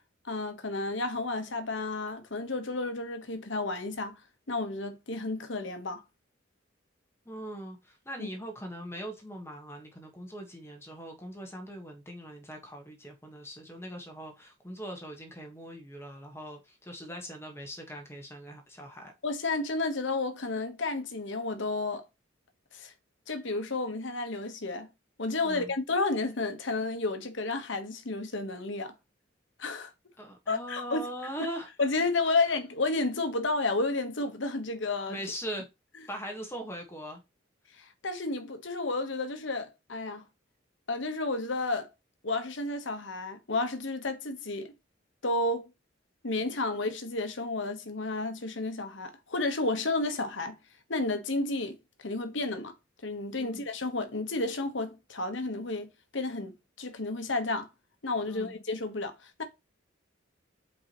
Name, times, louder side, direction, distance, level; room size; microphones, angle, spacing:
voice 1, 0.2-4.2 4.5-6.0 8.2-8.3 19.2-22.0 22.7-22.9 23.3-24.9 25.2-28.9 29.6-29.9 30.5-31.1 31.8-35.2 37.8-40.2 40.9-41.9 42.2-44.7 45.2-45.7 46.2-50.6 50.9-52.7 53.0-57.7 58.0-59.4, left 3 dB, 70° left, 1.2 m, -31 dB
voice 2, 7.2-19.1 25.4-25.7 30.2-31.7 32.2-32.4 35.1-35.7 36.1-37.2 53.4-53.6 58.3-58.5, equal, 15° left, 1.3 m, -41 dB
8.4 x 4.6 x 3.0 m
head